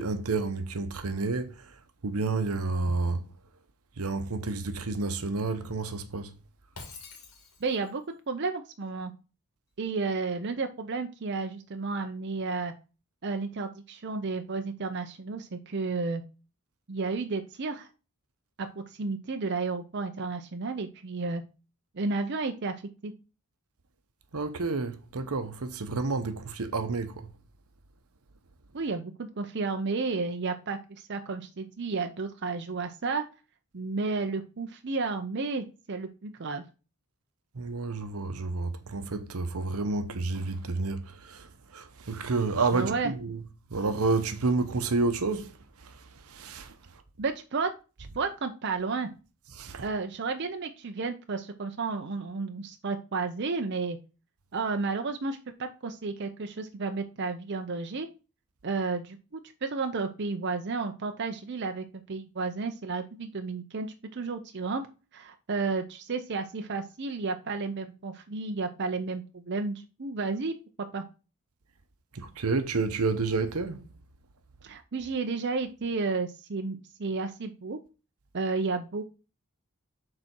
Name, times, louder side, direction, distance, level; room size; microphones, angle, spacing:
voice 1, 0.0-1.6 2.0-3.3 4.0-6.3 24.3-27.3 37.5-43.4 43.7-45.5 45.8-46.0 46.3-46.7 49.6-49.9 72.1-73.8, right 3 dB, 75° right, 0.9 m, -30 dB
Shatter, 6.7-8.0, left 3 dB, 85° left, 2.5 m, -46 dB
voice 2, 7.6-8.0 8.3-9.1 9.8-12.7 13.2-16.2 16.9-17.9 18.6-21.4 21.9-22.7 23.0-23.1 28.7-33.2 33.7-36.6 42.7-43.1 47.2-47.7 48.1-49.1 49.8-54.0 54.5-58.1 58.6-63.9 64.1-64.8 65.1-70.5 70.9-71.0 74.6-77.8 78.3-79.1, right 4 dB, 50° right, 0.6 m, -32 dB
6.7 x 4.3 x 4.4 m
head